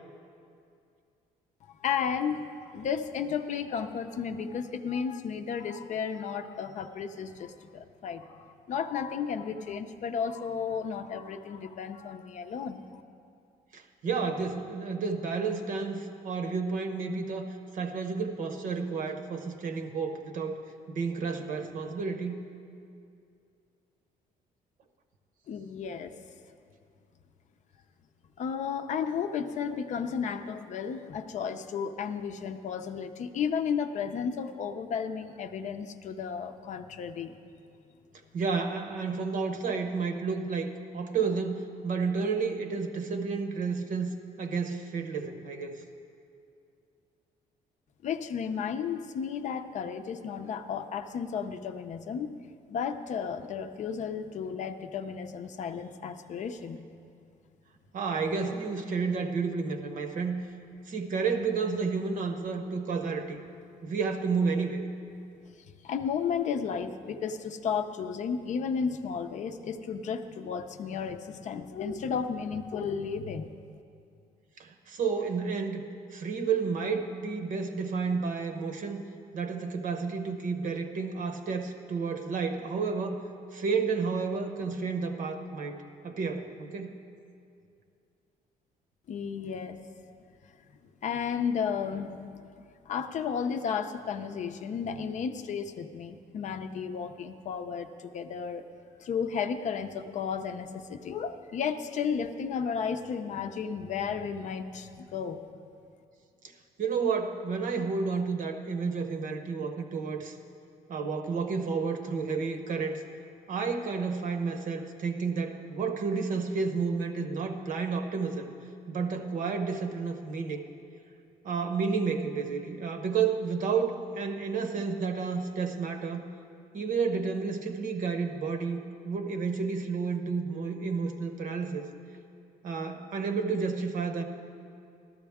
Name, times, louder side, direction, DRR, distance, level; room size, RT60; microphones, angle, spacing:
voice 1, 1.8-12.8 25.5-26.1 28.4-37.4 48.0-52.3 52.7-56.8 65.8-73.5 89.1-89.8 91.0-98.7 99.0-105.4, left 6 dB, 50° left, 7 dB, 0.6 m, -33 dB
voice 2, 13.7-20.6 20.9-22.4 38.3-45.8 57.9-60.4 60.9-63.4 63.8-64.8 74.6-75.8 76.1-79.0 79.3-83.2 83.5-86.9 106.4-106.5 106.8-110.4 110.9-113.0 113.5-118.5 118.9-120.6 121.4-126.2 126.7-131.9 132.6-134.2, right 5 dB, 60° right, 5 dB, 0.9 m, -31 dB
14.0 x 13.0 x 3.5 m, 2.5 s
cardioid pair, 155°, 16 cm